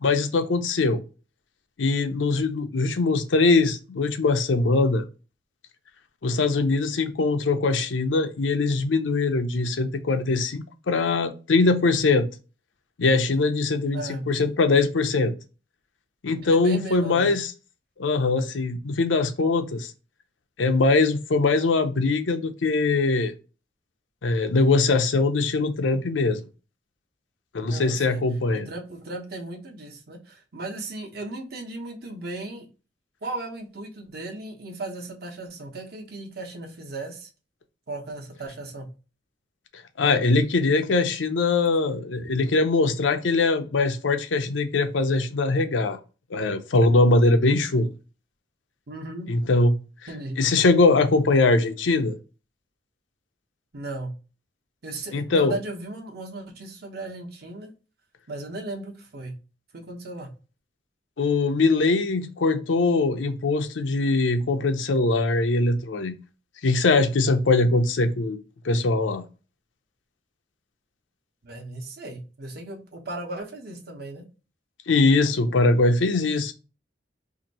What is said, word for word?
mas isso não aconteceu. E nos, nos últimos três, na última semana, os Estados Unidos se encontrou com a China e eles diminuíram de cento e quarenta e cinco por cento para trinta por cento. E a China de cento e vinte e cinco por cento para dez por cento. Então é foi menor, mais, uhum, assim, no fim das contas, é mais, foi mais uma briga do que é, negociação do estilo Trump mesmo. Eu não não, sei se você assim, o acompanha. Trump, o Trump tem muito disso, né? Mas assim, eu não entendi muito bem qual é o intuito dele em fazer essa taxação. O que é que ele queria que a China fizesse colocando essa taxação? Ah, ele queria que a China, ele queria mostrar que ele é mais forte que a China e queria fazer a China arregar, é, falando de uma maneira bem chula. Uhum, Então, e entendi. você chegou a acompanhar a Argentina? Não. Eu sei- na Então, verdade, eu vi uma- umas notícias sobre a Argentina, mas eu nem lembro o que foi. O que aconteceu lá? o Milei cortou imposto de compra de celular e eletrônico. O que que você acha que isso pode acontecer com o pessoal lá? Velho, nem sei. Eu sei que o, o Paraguai fez isso também, né? E isso, o Paraguai fez isso.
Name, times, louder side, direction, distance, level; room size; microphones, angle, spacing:
voice 1, 0.0-1.0 1.8-5.0 6.2-12.3 13.0-15.3 16.2-17.5 18.0-19.9 20.6-23.3 24.2-26.4 27.5-28.7 40.0-46.0 46.3-47.9 49.3-49.8 50.4-52.2 55.1-55.6 61.2-66.1 66.6-68.4 68.6-69.2 74.9-76.5, left 3 dB, 90° left, 0.6 m, -22 dB
voice 2, 13.9-14.3 16.4-17.4 27.6-28.2 28.5-32.7 33.2-37.3 37.9-38.9 48.9-49.3 50.1-50.4 53.7-54.1 54.8-57.7 58.3-59.3 59.7-60.3 71.4-74.2, right 2 dB, 55° right, 1.0 m, -36 dB
2.8 x 2.6 x 4.1 m
head